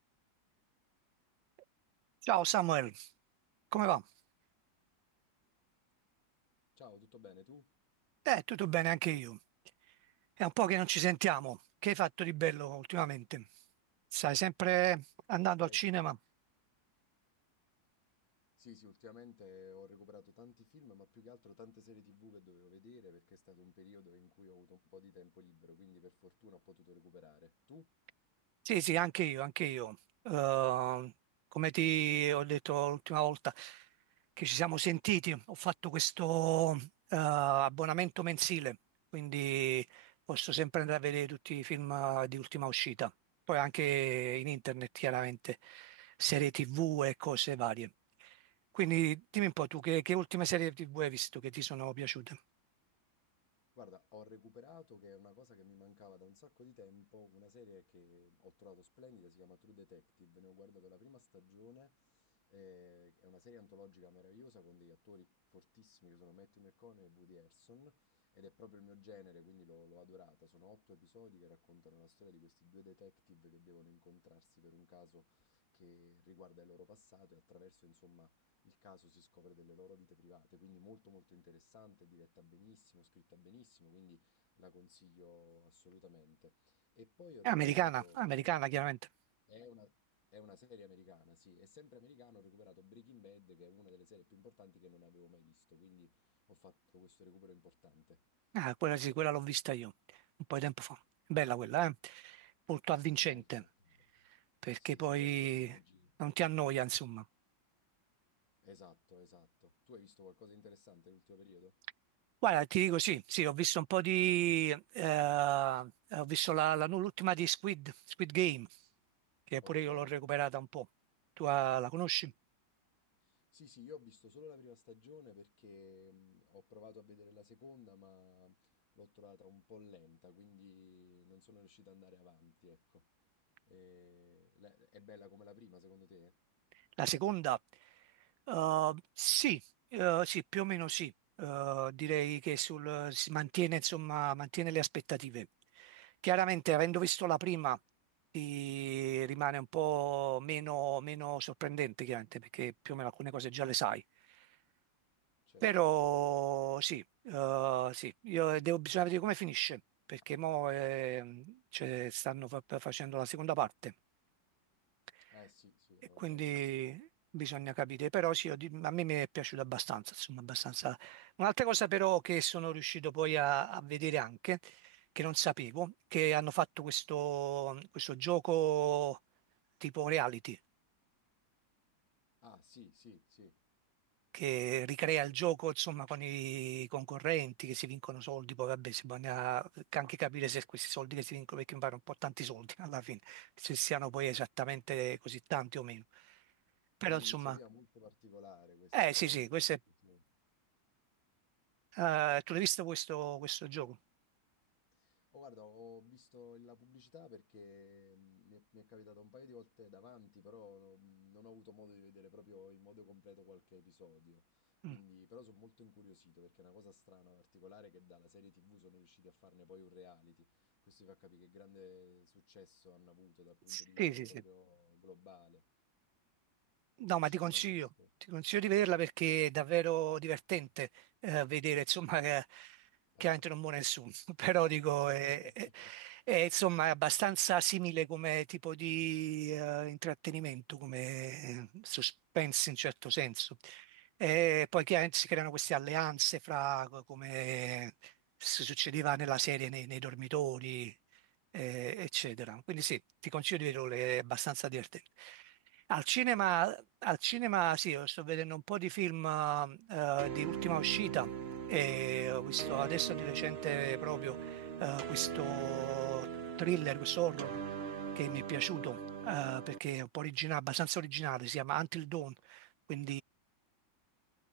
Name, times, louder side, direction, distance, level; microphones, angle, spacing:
voice 1, 2.2-3.1 3.7-4.0 8.3-9.4 10.4-13.4 14.1-16.1 28.6-30.0 30.2-31.1 31.5-33.9 34.4-38.8 39.1-43.1 43.5-47.9 48.2-48.3 48.7-52.4 87.4-89.0 98.5-99.9 100.5-101.0 101.3-103.6 104.6-105.8 106.2-107.2 112.4-117.9 118.2-118.7 119.5-120.9 121.4-122.3 137.0-137.6 138.5-139.6 139.9-141.1 141.4-145.5 145.8-147.8 148.3-154.0 155.6-159.8 160.1-163.9 166.2-166.9 167.3-179.2 179.8-180.6 184.3-196.0 197.0-197.6 198.9-199.8 201.9-204.0 214.8-215.0 223.7-224.3 227.0-227.9 228.3-232.8 233.2-235.7 236.0-248.1 248.4-250.9 251.5-255.5 255.9-261.3 261.7-266.3 266.6-267.5 268.2-269.0 269.2-273.2, right 15 dB, 80° right, 1.3 m, -34 dB
voice 2, 6.8-7.7 15.6-15.9 18.6-27.9 53.8-88.2 88.4-88.7 89.5-89.9 90.3-98.2 102.9-104.0 104.8-106.1 108.6-111.8 119.6-120.1 123.2-133.0 133.7-136.3 155.5-155.7 165.3-166.8 182.4-183.6 197.0-199.7 200.0-200.2 204.9-225.6 227.2-228.1 233.1-233.4 235.0-236.0 256.3-256.6, left 6 dB, 85° left, 2.7 m, -57 dB
sound 1, 260.2-269.8, right 7 dB, 60° right, 0.6 m, -40 dB
omnidirectional pair, 2.1 m